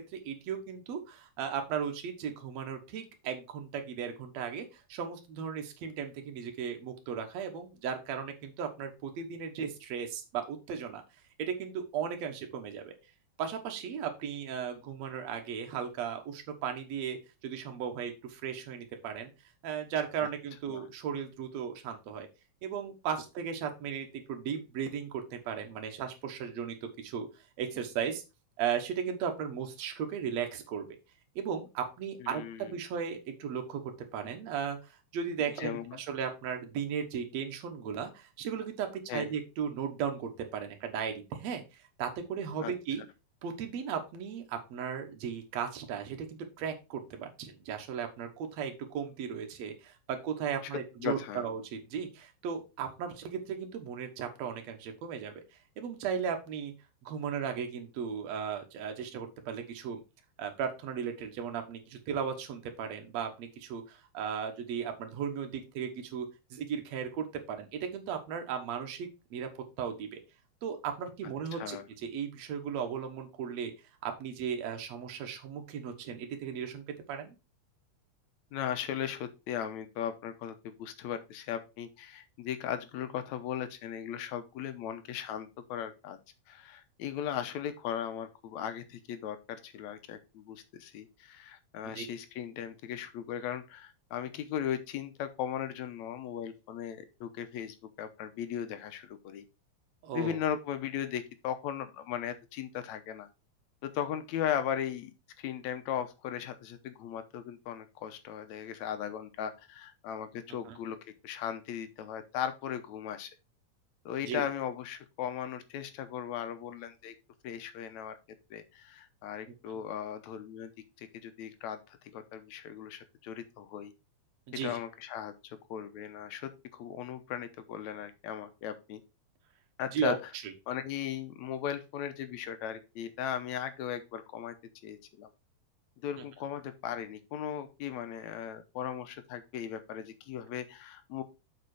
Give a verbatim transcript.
ক্ষেত্রে এটিও কিন্তু আ আপনার উচিত যে ঘুমানোর ঠিক এক ঘন্টা কি দেড় ঘন্টা আগে সমস্ত ধরনের স্ক্রিন টাইম থেকে নিজেকে মুক্ত রাখা এবং যার কারণে কিন্তু আপনার প্রতিদিনের যে স্ট্রেস বা উত্তেজনা এটা কিন্তু অনেকাংশে কমে যাবে। পাশাপাশি আপনি আ ঘুমানোর আগে হালকা উষ্ণ পানি দিয়ে যদি সম্ভব হয় একটু ফ্রেশ হয়ে নিতে পারেন। অ্যা যার কারণে কিন্তু আচ্ছা। শরীর দ্রুত শান্ত হয়। এবং পাঁচ থেকে সাত মিনিট একটু ডিপ ব্রিথিং করতে পারেন। মানে শ্বাস-প্রশ্বাস জনিত কিছু এক্সারসাইজ। অ্যা সেটা কিন্তু আপনার মস্তিষ্ককে রিল্যাক্স করবে। এবং আপনি আরেকটা হুম। বিষয় একটু লক্ষ্য করতে পারেন। আ যদি দেখেন যেমন? আসলে আপনার দিনের যেই টেনশন গুলা, সেগুলো কিন্তু আপনি হ্যাঁ। চাইলে একটু নোট ডাউন করতে পারেন একটা ডায়েরিতে, হ্যাঁ? তাতে করে হবে কি? আচ্ছা। প্রতিদিন আপনি আপনার যেই কাজটা সেটা কিন্তু ট্র্যাক করতে পারছেন। যে আসলে আপনার কোথায় একটু কমতি রয়েছে বা কোথায় আপনার একটু সত্যি জোর কথা। দেওয়া উচিত, জি? তো আপনার সেক্ষেত্রে কিন্তু মনের চাপটা অনেকাংশে কমে যাবে। এবং চাইলে আপনি ঘুমানোর আগে কিন্তু আ চা চেষ্টা করতে পারলে কিছু আ প্রার্থনা রিলেটেড যেমন আপনি কিছু তেলাওয়াত শুনতে পারেন বা আপনি কিছু আ যদি আপনার ধর্মীয় দিক থেকে কিছু জিকির খায়ের করতে পারেন। এটা কিন্তু আপনার আ মানসিক নিরাপত্তাও দিবে। তো আপনার কি মনে আচ্ছা। হচ্ছে কি যে এই বিষয়গুলো অবলম্বন করলে আপনি যে আ সমস্যার সম্মুখীন হচ্ছেন এটি থেকে নিরসন পেতে পারেন? না আসলে সত্যি আমি তো আপনার কথাতে বুঝতে পারতেছি আপনি যে কাজগুলোর কথা বলেছেন এগুলো সবগুলোই মনকে শান্ত করার কাজ। এগুলো আসলে করা আমার খুব আগে থেকেই দরকার ছিল আরকি এখন বুঝতেছি। আ জি। সেই স্ক্রিন টাইম থেকে শুরু করে কারণ আমি কি করি ওই চিন্তা কমানোর জন্য মোবাইল ফোনে ঢুকে Facebook এ আপনার ভিডিও দেখা শুরু করি। বিভিন্ন ও! রকমের ভিডিও দেখি তখন মানে এত চিন্তা থাকে না। তো তখন কি হয় আবার এই স্ক্রিন টাইমটা অফ করে সাথে, সাথে ঘুমাতেও কিন্তু অনেক কষ্ট হয়। দেখা গেছে আধা ঘন্টা আমাকে হু, হু। চোখগুলোকে একটু শান্তি দিতে হয়। তারপরে ঘুম আসে। তো জি। এইটা আমি অবশ্যই কমানোর চেষ্টা করব। আরো বললেন যে একটু ফ্রেশ হয়ে নেওয়ার ক্ষেত্রে আর হু, একটু হু। আ ধর্মীয় দিক থেকে যদি একটু আধ্যাত্মিকতার বিষয়গুলোর সাথে জড়িত হই, জি। এটাও আমাকে সাহায্য করবে। না সত্যি খুব অনুপ্রাণিত করলেন আরকি আমাকে আপনি। জি, আচ্ছা, অবশ্যই। মানে এই মোবাইল ফোনের যে বিষয়টা আরকি, এটা আমি আগেও একবার কমাইতে চেয়েছিলাম। কিন্তু হু, ওরকম হু। কমাতে পারিনি। কোন কি মানে আ পরামর্শ থাকবে এই ব্যাপারে যে কিভাবে মো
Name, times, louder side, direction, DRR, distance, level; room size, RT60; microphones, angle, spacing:
voice 1, 0.1-11.0 11.4-12.9 13.4-19.3 19.6-22.3 22.6-27.3 27.6-28.2 28.6-30.9 31.4-41.6 42.0-43.0 43.4-55.3 55.8-56.7 57.0-60.0 60.4-69.5 69.8-70.2 70.6-73.7 74.0-77.4 91.8-92.1 100.0-100.4 110.7-110.8 114.3-114.4 119.7-119.8 124.5-124.8 129.9-130.2 130.4-130.5, right 7 dB, 70° right, 5 dB, 2.3 m, -36 dB
voice 2, 32.2-32.7 35.6-36.0 39.1-39.3 42.6-42.7 50.6-50.7 51.0-51.4 71.5-71.8 78.5-86.2 86.5-99.4 100.1-103.3 103.8-113.3 114.1-117.2 117.4-118.2 118.5-120.7 121.0-123.9 124.6-129.0 129.8-130.2 130.7-134.5 134.8-135.3 136.0-141.2, left 9 dB, 75° left, 10 dB, 2.2 m, -37 dB
6.9 x 4.9 x 4.8 m, 0.28 s
omnidirectional pair, 3.3 m